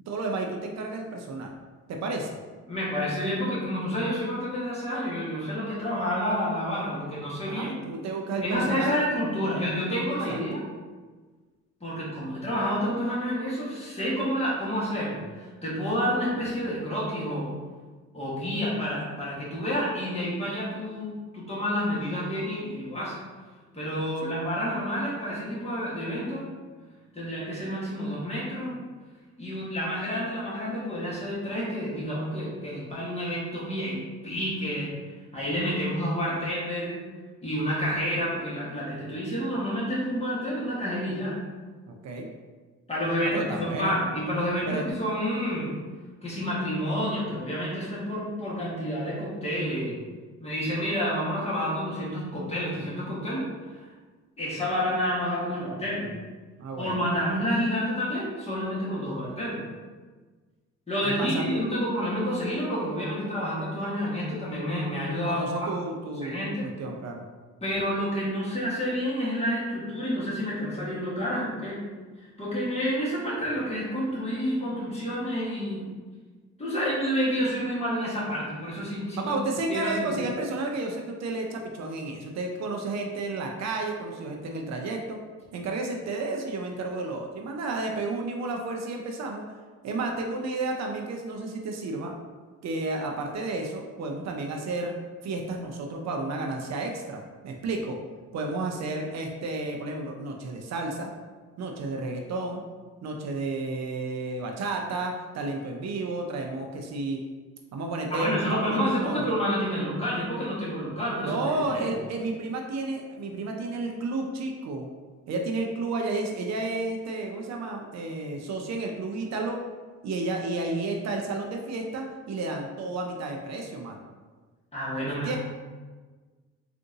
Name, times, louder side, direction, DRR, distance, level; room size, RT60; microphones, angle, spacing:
voice 1, 0.0-1.5 1.9-2.4 7.4-9.0 10.3-10.4 24.2-24.4 41.9-42.3 43.2-43.9 44.7-44.9 56.6-57.1 61.0-61.6 65.2-67.2 79.2-85.2 85.5-89.4 89.8-92.1 92.6-94.9 95.2-98.0 98.3-101.1 101.6-102.6 103.0-107.2 107.7-109.3 111.2-114.9 115.3-119.6 120.0-124.0 125.1-125.4, right 2 dB, 60° right, 2 dB, 0.5 m, -32 dB
voice 2, 2.7-7.8 8.4-10.6 11.8-17.5 18.1-23.2 23.7-26.5 27.1-28.7 29.4-34.9 35.3-37.0 37.4-41.4 42.9-45.7 46.2-50.0 50.4-53.5 53.7-53.9 54.4-56.1 56.8-59.6 60.9-65.5 66.2-66.7 67.6-71.8 72.4-75.9 76.6-79.3 79.7-80.2 108.1-111.9 124.7-125.4, equal, 20° left, -7 dB, 1.4 m, -29 dB
3.7 x 2.5 x 2.6 m, 1.4 s
cardioid pair, 90°, 30 cm